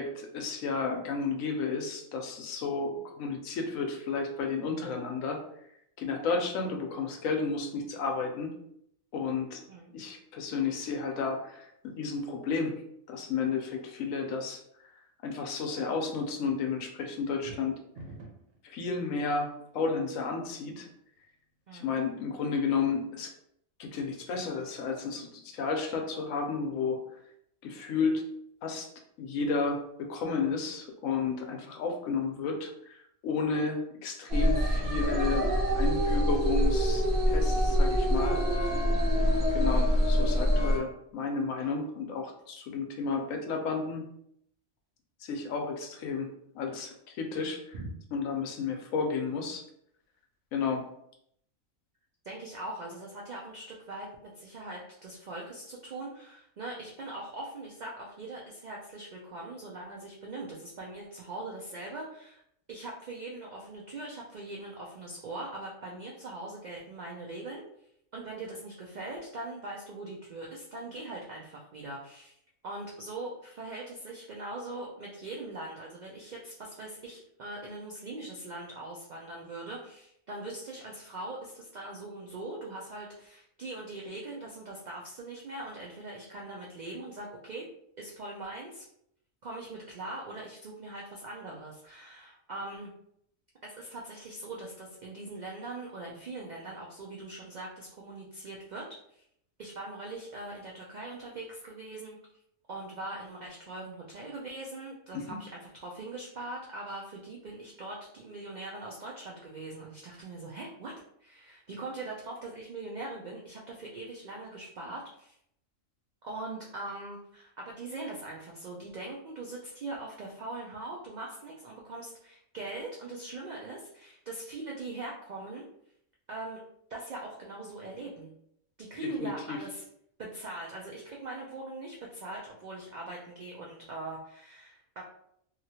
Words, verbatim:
es ja gang und gäbe ist, dass es so kommuniziert wird, vielleicht bei denen untereinander: „Geh nach Deutschland, du bekommst Geld, du musst nichts arbeiten.“ Und Mhm. ich persönlich sehe halt da 'n Riesenproblem, dass im Endeffekt viele das einfach so sehr ausnutzen und dementsprechend Deutschland viel mehr Faulenzer anzieht. Ich Mhm. meine, im Grunde genommen, es gibt ja nichts Besseres, als 'ne Sozialstaat zu haben, wo gefühlt fast jeder willkommen ist und einfach aufgenommen wird, ohne extrem viele Einbürgerungstests, sage ich mal. Genau, so ist aktuell meine Meinung und auch zu dem Thema Bettlerbanden sehe ich auch extrem als kritisch, dass man da 'n bisschen mehr vorgehen muss. Genau. Denke ich auch. Also das hat ja auch ein Stück weit mit Sicherheit des Volkes zu tun. Ne, ich bin auch offen. Ich sage auch, jeder ist herzlich willkommen, solange er sich benimmt. Das ist bei mir zu Hause dasselbe. Ich habe für jeden eine offene Tür, ich habe für jeden ein offenes Ohr, aber bei mir zu Hause gelten meine Regeln. Und wenn dir das nicht gefällt, dann weißt du, wo die Tür ist, dann geh halt einfach wieder. Und so verhält es sich genauso mit jedem Land. Also wenn ich jetzt, was weiß ich, äh, in ein muslimisches Land auswandern würde, dann wüsste ich, als Frau ist es da so und so. Du hast halt die und die Regeln, das und das darfst du nicht mehr. Und entweder ich kann damit leben und sage, okay, ist voll meins, komme ich mit klar, oder ich suche mir halt was anderes. Ähm, Es ist tatsächlich so, dass das in diesen Ländern oder in vielen Ländern auch so, wie du schon sagtest, kommuniziert wird. Ich war neulich äh, in der Türkei unterwegs gewesen und war in einem recht teuren Hotel gewesen. Das habe ich einfach drauf hingespart, aber für die bin ich dort die Millionärin aus Deutschland gewesen. Und ich dachte mir so, hä, what? Wie kommt ihr da drauf, dass ich Millionärin bin? Ich habe dafür ewig lange gespart. Und ähm, aber die sehen das einfach so. Die denken, du sitzt hier auf der faulen Haut, du machst nichts und bekommst Geld. Und das Schlimme ist, dass viele, die herkommen, ähm, das ja auch genauso erleben. Die kriegen ja Definitiv. alles bezahlt. Also ich kriege meine Wohnung nicht bezahlt, obwohl ich arbeiten gehe und äh,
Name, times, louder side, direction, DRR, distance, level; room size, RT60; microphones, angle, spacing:
voice 1, 0.0-5.4 6.0-8.6 9.1-9.6 9.9-12.8 13.1-14.6 15.2-17.8 18.6-20.9 21.7-23.3 23.8-27.0 27.6-28.2 28.6-28.9 29.2-35.5 35.7-38.4 39.5-44.0 45.2-46.3 46.5-47.7 48.1-49.6 50.5-50.8 105.1-105.4 129.0-129.6, left 4 dB, 90° left, 3 dB, 1.0 m, -32 dB
sound 1, 17.2-18.6, right 2 dB, 70° right, 1.0 m, -46 dB
sound 2, 34.3-40.8, equal, 55° right, 0.7 m, -25 dB
voice 2, 39.1-39.4 47.7-47.9 52.2-62.4 62.7-67.7 68.1-72.3 72.6-87.7 88.0-88.8 89.4-92.9 93.6-98.9 99.1-99.2 99.6-102.2 102.7-110.9 111.2-115.4 116.2-125.7 126.3-126.6 126.9-128.3 128.8-129.8 130.2-135.0, right 2 dB, 90° right, -2 dB, 0.4 m, -41 dB
2.9 x 2.4 x 2.7 m, 0.72 s
omnidirectional pair, 1.4 m